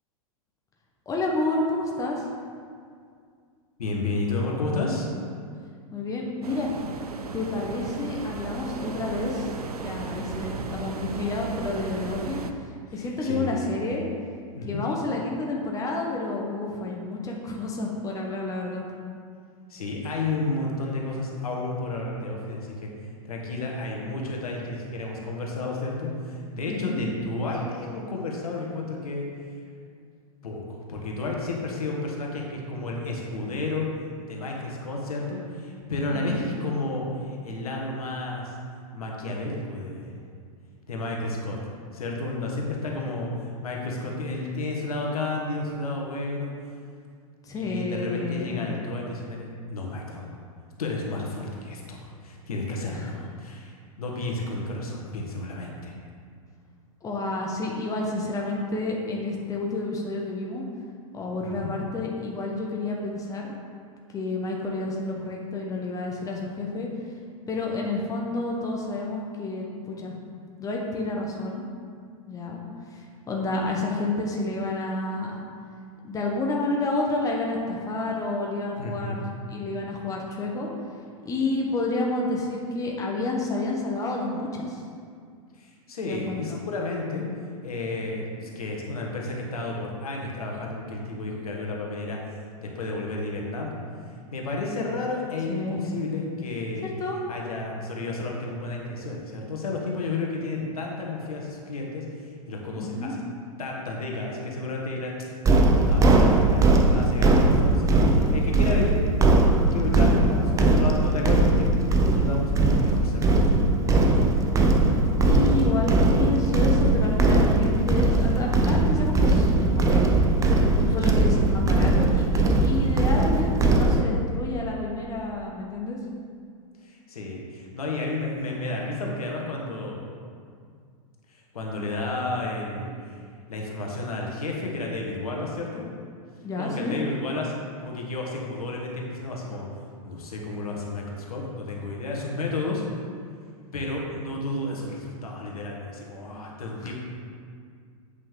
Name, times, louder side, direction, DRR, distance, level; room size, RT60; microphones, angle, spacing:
voice 1, 1.1-2.3 5.9-6.7 7.3-9.5 9.8-12.4 12.9-14.1 14.6-18.8 26.7-27.0 36.1-36.5 47.4-48.7 52.9-53.1 57.0-60.6 61.1-63.6 64.1-66.9 67.5-70.1 70.6-71.6 72.3-72.6 72.9-75.4 76.0-80.7 81.2-84.8 86.1-86.6 88.4-88.5 95.5-96.0 96.8-97.2 102.8-103.1 115.2-119.5 119.8-120.1 120.8-126.0 136.4-137.0 146.8-146.9, left 2 dB, 20° left, -1 dB, 1.0 m, -30 dB
voice 2, 3.8-5.1 12.9-13.7 14.5-14.8 19.7-22.9 23.2-29.3 30.4-33.9 34.3-38.5 38.9-40.2 40.9-41.6 41.9-43.3 43.6-46.5 47.5-50.3 50.8-56.0 61.4-61.7 78.8-79.2 85.6-87.3 87.6-92.2 92.6-93.7 94.3-96.9 97.3-102.1 102.5-103.2 103.6-105.2 105.8-109.0 109.7-111.7 112.0-113.5 121.0-121.1 126.8-130.0 131.3-133.2 133.5-135.9 136.6-137.5 137.8-139.6 140.0-142.8 143.7-146.9, left 2 dB, 75° left, -1 dB, 1.4 m, -31 dB
sound 1, 6.4-12.5, right 4 dB, 85° right, 0.6 m, -35 dB
sound 2, 105.5-124.0, right 2 dB, 15° right, 0.6 m, -20 dB
8.2 x 5.4 x 3.6 m, 2.1 s
hypercardioid pair, 100°, 19 cm